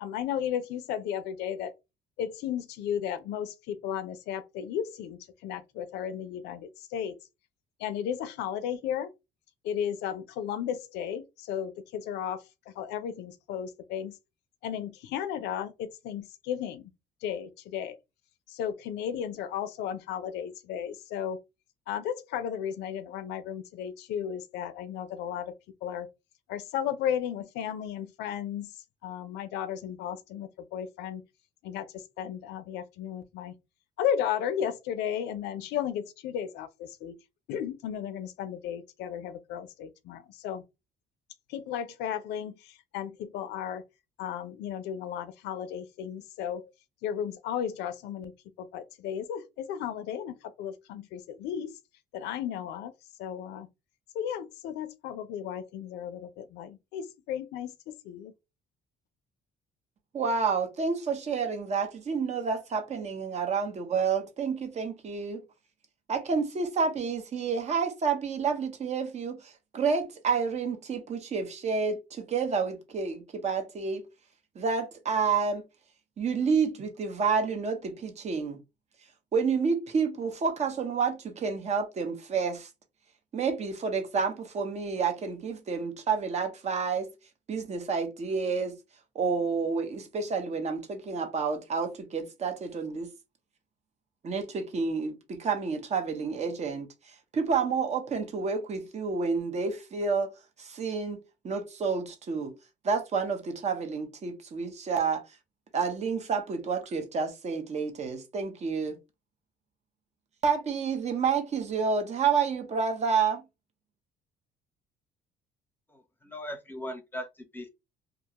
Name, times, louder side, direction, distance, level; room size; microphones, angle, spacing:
voice 1, 0.0-1.7 2.2-7.2 7.8-9.1 9.6-14.2 14.6-16.9 17.2-18.0 18.5-21.4 21.9-25.6 25.8-26.1 26.5-28.7 29.0-31.2 31.6-33.5 34.0-37.2 37.5-40.6 41.5-43.8 44.2-46.7 47.0-48.3 48.6-51.8 52.1-52.9 53.2-53.7 54.1-57.7 58.0-58.3, left 9 dB, 80° left, 0.4 m, -34 dB
voice 2, 60.1-65.4 66.1-74.0 74.6-75.6 76.2-78.6 79.3-82.7 83.3-87.1 87.5-88.8 89.1-93.1 94.2-96.9 97.3-100.3 100.6-102.5 102.8-105.2 105.7-109.0 110.4-113.4, right 5 dB, 40° right, 0.7 m, -29 dB
voice 3, 115.9-117.7, equal, 10° left, 0.7 m, -39 dB
2.4 x 2.2 x 2.8 m
cardioid pair, 110°, 17 cm